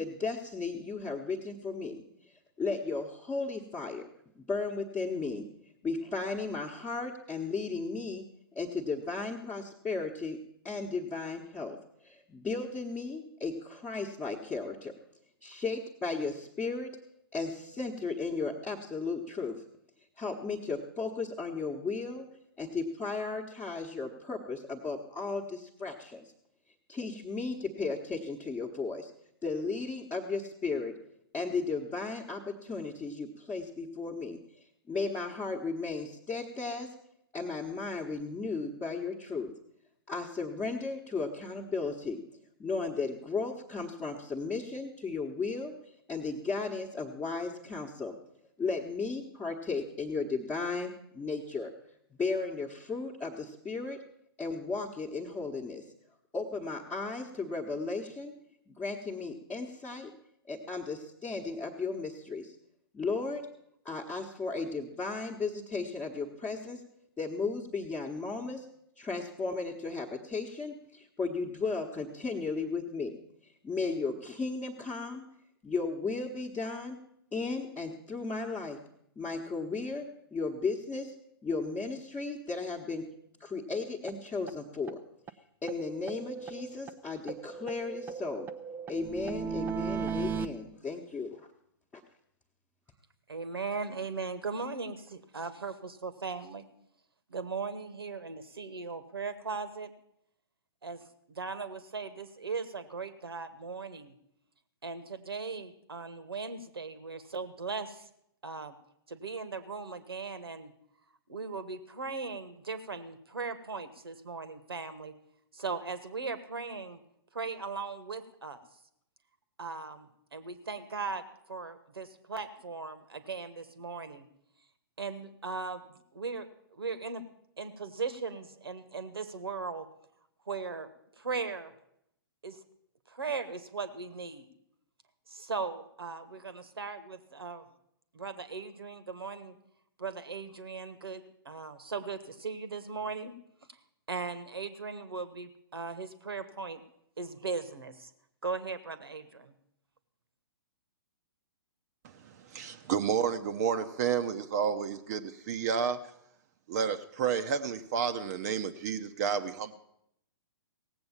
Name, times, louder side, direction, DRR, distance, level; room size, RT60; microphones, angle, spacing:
voice 1, 0.0-2.0 2.6-4.0 4.3-5.5 5.8-8.2 8.5-10.4 10.6-11.8 12.0-14.9 15.4-16.9 17.3-19.6 20.2-22.3 22.6-26.2 26.9-29.1 29.4-30.9 31.3-34.4 34.9-36.9 37.3-39.5 40.1-42.2 42.6-45.7 46.1-48.2 48.6-51.7 52.1-54.0 54.4-55.8 56.3-58.3 58.7-60.1 60.5-62.5 62.9-63.4 63.8-66.8 67.2-68.7 69.0-73.1 73.6-75.2 75.6-77.0 77.3-78.8 79.2-81.1 81.4-83.0 83.4-85.0 85.6-88.5 88.9-91.5 91.9-92.0, left 4 dB, 15° left, -3 dB, 1.1 m, -35 dB
sound 1, 84.1-84.2 84.5-84.6 84.9-85.0 85.3-85.4 85.7-87.0 87.3-90.5, right 6 dB, 15° right, 0.5 m, -37 dB
voice 2, 93.3-96.6 97.3-99.9 100.8-104.1 104.8-108.1 108.4-108.7 109.1-110.7 111.3-115.1 115.5-117.0 117.3-118.6 119.6-124.3 125.0-127.2 127.6-129.9 130.5-130.9 131.2-131.7 132.4-132.6 133.1-134.5 135.3-137.6 138.1-139.6 140.0-143.3 144.1-146.8 147.2-148.1 148.4-149.5, right 4 dB, 75° right, 12 dB, 1.4 m, -38 dB
voice 3, 152.0-156.0 156.7-159.7, right 7 dB, 45° right, 8 dB, 0.8 m, -31 dB
17.5 x 7.9 x 7.2 m, 0.74 s
figure-of-eight pair, 120°, 13 cm